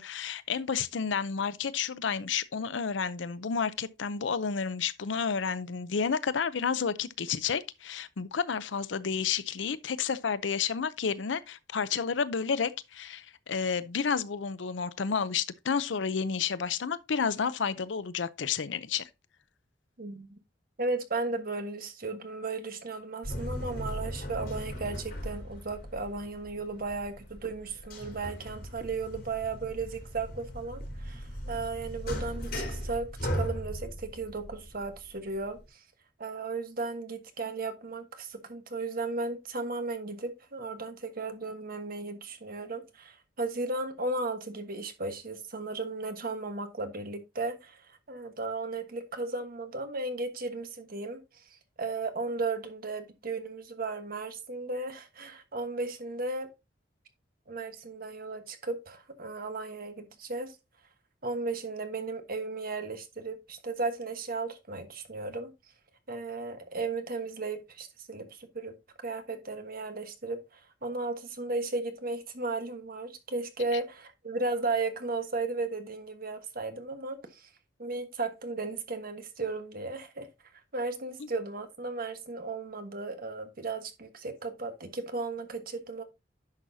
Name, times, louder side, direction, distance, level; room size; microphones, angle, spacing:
voice 1, 0.0-19.1 81.2-81.3, left 6 dB, 85° left, 0.6 m, -31 dB
voice 2, 20.0-20.4 20.8-35.8 36.2-56.5 57.5-60.6 61.2-65.5 66.1-68.8 69.0-77.5 77.8-80.3 80.7-86.0, right 3 dB, 50° right, 1.3 m, -35 dB
sound 1, 23.2-35.7, equal, 55° left, 4.1 m, -38 dB
10.5 x 6.2 x 2.7 m
head